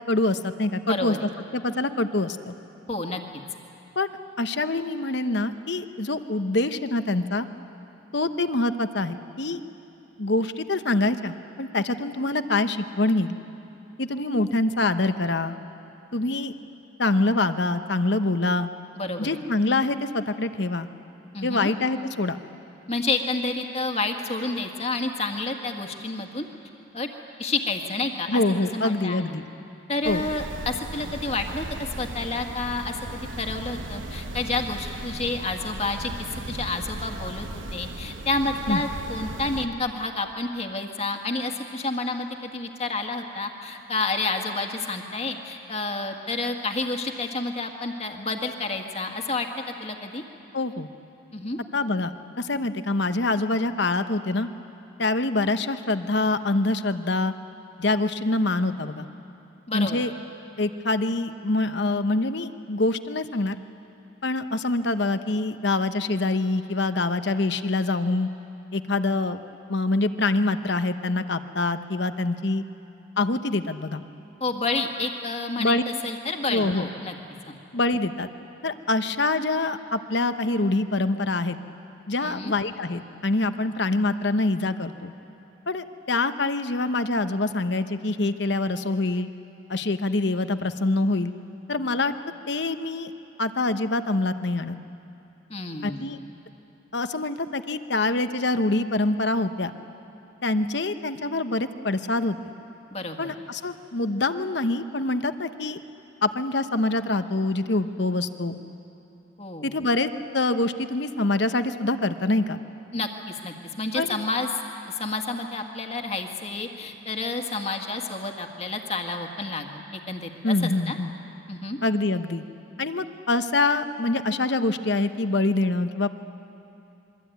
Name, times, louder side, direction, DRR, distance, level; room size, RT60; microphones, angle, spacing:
voice 1, 0.1-1.2 1.5-2.5 4.0-4.1 4.4-7.5 8.1-9.6 10.2-13.3 14.0-15.6 16.1-16.5 17.0-18.7 19.2-20.9 21.4-22.4 28.3-29.5 30.0-30.2 38.7-38.8 50.5-50.9 51.7-54.5 55.0-57.3 57.8-59.1 59.7-60.1 60.6-63.6 64.2-68.3 68.7-69.4 69.7-72.6 73.2-74.0 75.6-75.8 76.5-76.9 77.7-78.3 78.6-81.6 82.1-85.1 85.7-89.3 89.7-91.3 91.7-92.1 92.5-93.1 93.4-94.8 95.8-96.2 96.9-99.7 100.4-102.5 103.2-105.8 106.2-108.6 109.6-112.6 113.9-114.2 120.4-121.1 121.8-122.4 122.8-126.1, left 2 dB, 65° left, 10 dB, 1.0 m, -25 dB
voice 2, 0.8-1.2 2.9-3.4 18.9-19.4 21.3-21.7 22.9-26.5 26.9-27.1 27.4-28.4 28.7-29.3 29.9-49.5 49.8-50.2 51.3-51.6 59.7-60.0 74.4-77.2 77.5-77.6 82.2-82.5 95.5-96.2 102.9-103.3 109.4-109.7 112.9-114.5 114.9-121.0 121.5-121.8, left 3 dB, 30° left, 4 dB, 1.8 m, -30 dB
sound 1, 30.0-39.7, right 1 dB, 80° right, 1.4 m, -37 dB
27.0 x 23.0 x 9.3 m, 2.8 s
head